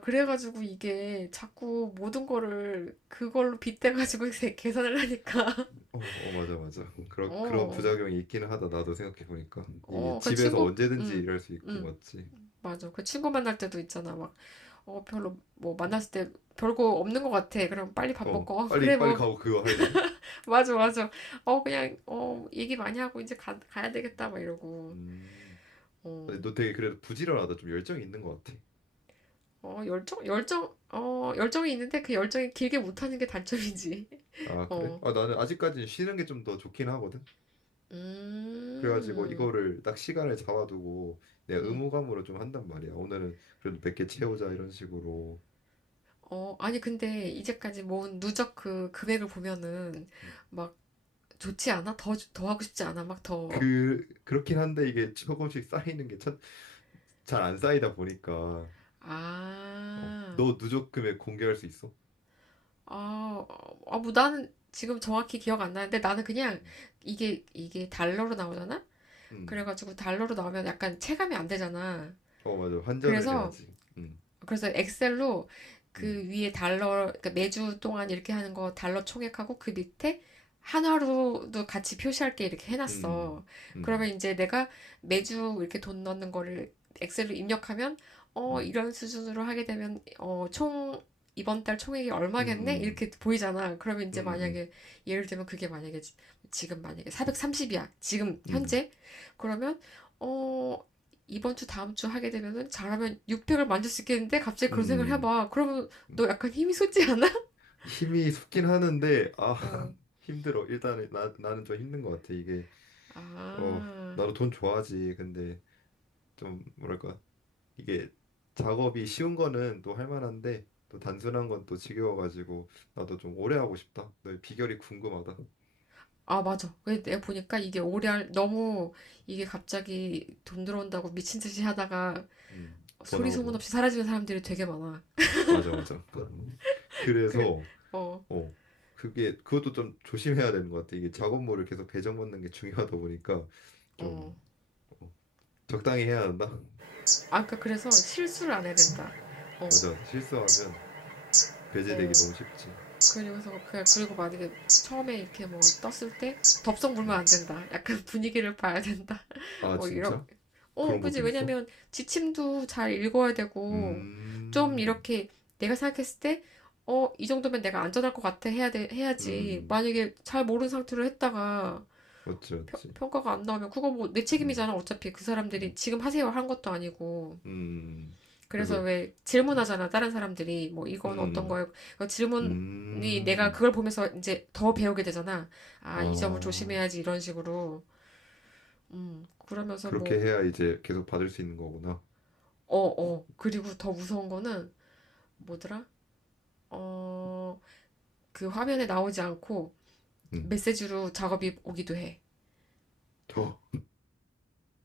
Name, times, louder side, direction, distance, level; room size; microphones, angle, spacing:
voice 1, 0.0-5.7 6.0-6.5 7.3-7.9 9.9-10.7 11.0-11.2 11.6-11.9 12.3-16.3 16.6-19.2 19.6-25.0 25.3-25.5 26.0-26.4 29.6-34.0 34.3-35.0 37.9-39.5 41.6-41.8 46.3-50.7 51.4-53.6 59.0-60.4 62.9-63.6 63.9-64.5 64.7-68.8 69.1-72.1 73.0-73.5 74.5-80.1 80.6-86.7 87.0-91.0 91.4-100.8 101.3-107.4 107.8-108.0 109.6-109.9 113.1-114.2 126.3-132.7 133.0-135.9 136.6-137.1 137.3-137.5 137.9-138.2 144.0-144.4 147.3-149.8 151.9-152.3 153.1-154.5 154.8-156.4 156.6-160.2 160.8-161.7 161.9-164.0 164.3-165.3 165.6-166.4 166.9-171.8 172.1-172.3 173.0-177.4 178.5-182.6 182.9-187.8 188.9-190.2 192.7-194.7 195.4-195.8 196.7-197.8 198.3-199.7 200.4-202.1, right 1 dB, ahead, 0.4 m, -32 dB
voice 2, 5.9-12.3 18.2-18.4 18.7-19.9 24.9-25.6 26.3-28.6 34.5-37.2 38.8-41.1 41.5-43.3 43.6-45.4 50.2-50.3 53.5-56.8 57.3-58.7 60.0-61.7 69.3-69.6 72.4-73.5 74.0-74.2 76.0-76.2 82.9-83.3 83.7-84.0 88.5-88.7 92.4-93.0 94.1-94.6 98.5-98.7 104.7-105.2 107.8-110.0 110.2-112.6 113.1-113.2 113.6-113.9 114.2-115.6 116.4-117.2 117.8-118.1 118.6-120.6 121.0-122.6 123.0-125.4 132.5-132.8 133.1-133.5 135.5-136.5 137.0-137.6 138.3-138.5 139.0-143.7 144.0-144.3 145.7-146.7 149.7-150.8 151.7-152.8 157.1-157.2 159.6-160.2 160.8-161.5 163.7-164.9 169.2-169.7 172.3-172.9 174.4-174.6 175.6-175.7 177.4-178.1 178.6-178.8 181.0-181.5 182.4-183.6 186.0-186.8 189.8-192.0 200.3-200.5 203.3-203.8, left 3 dB, 55° left, 0.5 m, -32 dB
sound 1, 147.0-148.1 148.4-148.5 148.8-152.3 152.8-153.6 153.9-154.4 154.7-154.8 155.6-155.9 156.4-156.6 156.9-157.0 157.3-157.6, right 3 dB, 55° right, 1.0 m, -22 dB
2.9 x 2.0 x 3.8 m
head